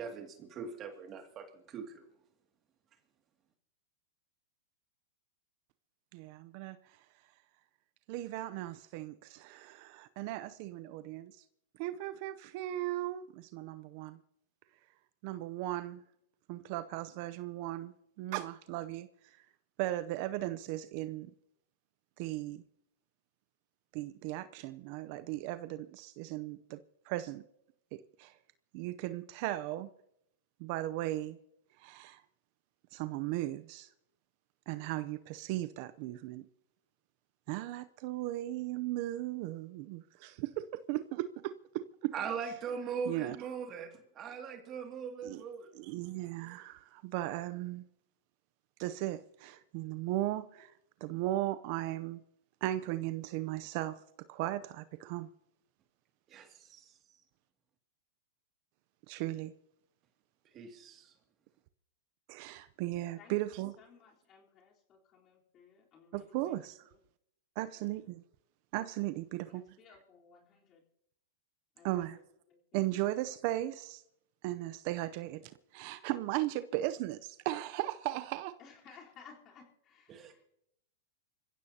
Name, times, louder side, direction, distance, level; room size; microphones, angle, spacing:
voice 1, 0.0-2.1 42.1-45.7 56.3-56.9 60.5-61.1 80.1-80.4, right 6 dB, 30° right, 2.3 m, -41 dB
voice 2, 6.1-6.8 8.1-11.4 11.8-14.2 15.2-16.0 16.5-19.4 19.8-21.3 22.2-22.6 23.9-26.8 27.1-27.4 27.9-28.4 28.7-29.9 30.6-31.4 31.8-32.2 32.9-33.9 34.7-36.4 37.5-42.1 43.1-43.4 45.2-45.4 45.7-47.9 48.8-50.7 51.0-52.2 52.6-54.0 54.3-55.3 59.1-59.5 62.3-63.7 66.1-66.8 67.6-68.2 68.7-69.6 71.8-72.2 72.7-74.0 74.4-75.4 75.7-78.5, right 15 dB, 50° right, 0.6 m, -37 dB
voice 3, 63.2-66.6 66.9-67.0 67.7-68.0 69.4-70.8 71.7-72.2 72.5-73.3 78.6-80.4, left 6 dB, 30° left, 3.8 m, -59 dB
26.5 x 15.5 x 2.8 m
hypercardioid pair, 130°, 0 cm